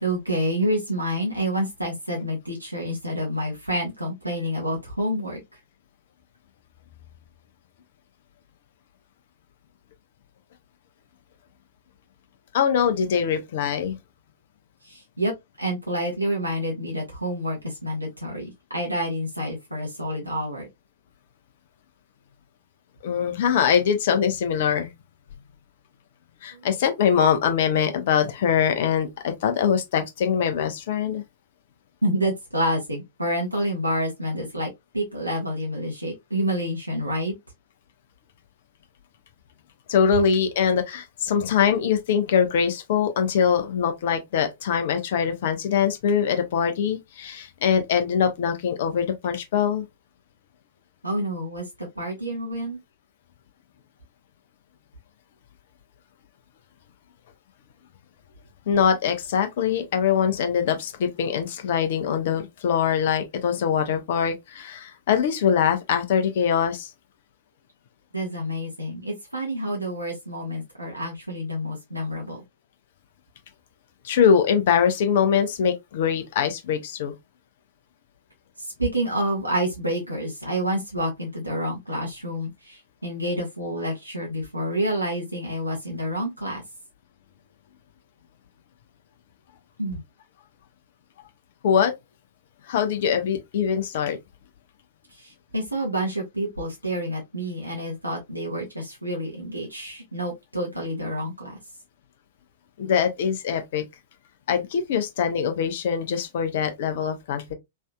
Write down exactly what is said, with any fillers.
Okay, here's mine. I once texted my teacher instead of my friend complaining about homework. Oh no, did they reply? Yep, and politely reminded me that homework is mandatory. I died inside for a solid hour. Mm, haha, I did something similar. I sent my mom a meme about her and I thought I was texting my best friend. That's classic. Parental embarrassment is like peak level humiliation, humiliation, right? Totally, and sometimes you think you're graceful until not like the time I tried a fancy dance move at a party and ended up knocking over the punch bowl. Oh no, was the party a ruin? Not exactly. Everyone's ended up slipping and sliding on the floor like it was a water park. At least we laughed after the chaos. That's amazing. It's funny how the worst moments are actually the most memorable. True, embarrassing moments make great ice breaks too. Speaking of icebreakers, I once walked into the wrong classroom and gave a full lecture before realizing I was in the wrong class. Mm. What? How did you ev- even start? I saw a bunch of people staring at me and I thought they were just really engaged. Nope, totally the wrong class. That is epic. I'd give you a standing ovation just for that level of confidence.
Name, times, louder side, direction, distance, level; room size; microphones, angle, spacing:
voice 1, 0.0-5.4 14.8-15.3 15.6-20.7 26.5-26.7 32.0-37.3 51.0-52.8 68.1-72.4 78.6-86.6 89.8-90.0 95.1-101.6, equal, 85° right, 0.9 m, -28 dB
voice 2, 12.5-14.0 23.0-24.9 26.4-31.2 39.9-49.8 58.7-66.9 74.0-77.1 91.6-91.9 92.7-94.2 102.8-103.8 104.5-107.5, left 7 dB, 50° left, 0.7 m, -23 dB
3.3 x 2.7 x 2.3 m
figure-of-eight pair, 105°, 0 cm